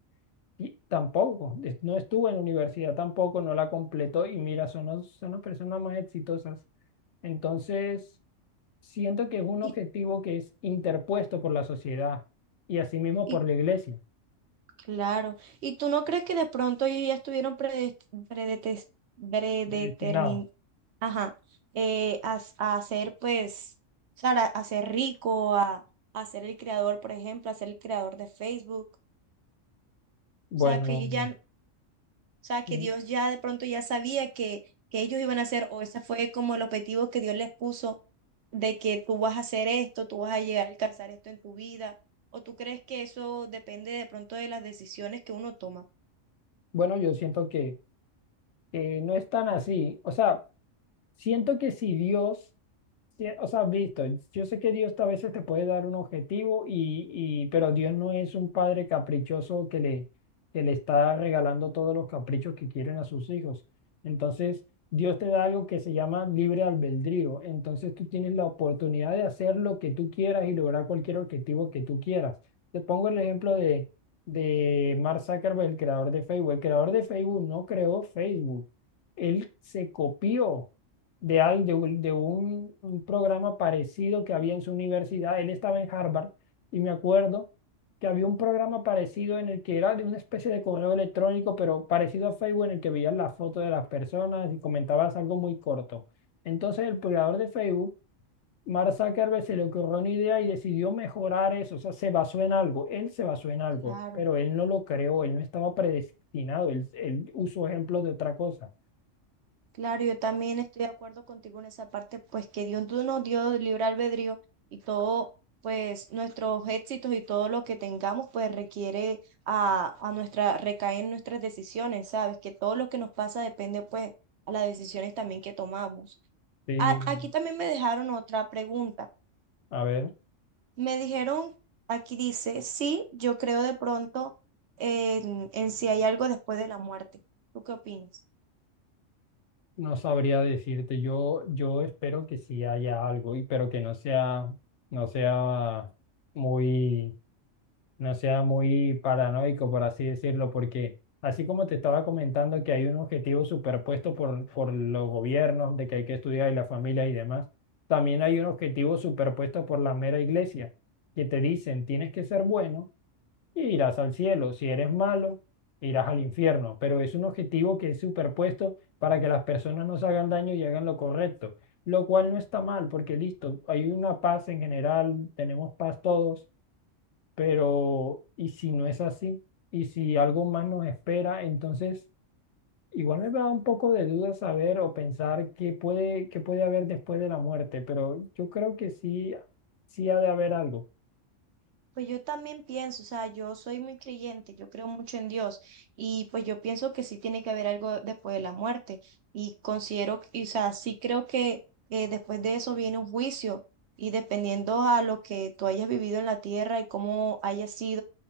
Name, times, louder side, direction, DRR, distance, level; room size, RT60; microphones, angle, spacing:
voice 1, 0.6-6.6 7.2-8.0 9.0-12.2 12.7-14.0 19.7-20.4 30.5-31.3 32.7-32.9 46.7-47.7 48.7-50.4 51.2-52.4 53.2-60.0 60.5-63.5 64.0-64.6 64.9-72.3 72.7-73.8 74.3-78.6 79.2-79.5 79.7-80.6 81.2-86.3 86.7-87.4 88.0-96.0 96.5-97.9 98.7-106.0 106.3-108.5 126.7-127.1 129.7-130.1 139.8-144.6 144.9-145.9 146.4-147.1 148.0-150.9 151.2-157.4 157.9-160.7 161.2-162.9 163.6-165.4 165.8-168.7 169.0-171.5 171.9-176.4 177.4-179.4 179.7-182.0 182.9-189.4 190.0-190.8, left 6 dB, 70° left, 9 dB, 0.8 m, -28 dB
voice 2, 14.9-18.8 19.2-20.4 21.0-21.3 21.7-23.7 24.2-25.8 26.1-28.8 30.6-31.3 32.5-34.6 34.9-38.0 38.5-41.9 42.3-45.8 103.8-104.2 109.8-114.4 114.7-115.3 115.6-119.2 119.5-124.1 124.5-126.1 126.8-129.1 130.8-131.5 131.9-134.3 134.8-137.0 137.7-138.1 192.0-199.0 199.3-201.6 201.9-203.6 204.0-208.0, right 6 dB, 65° right, 8 dB, 0.8 m, -30 dB
5.3 x 2.4 x 2.7 m, 0.30 s
omnidirectional pair, 1.3 m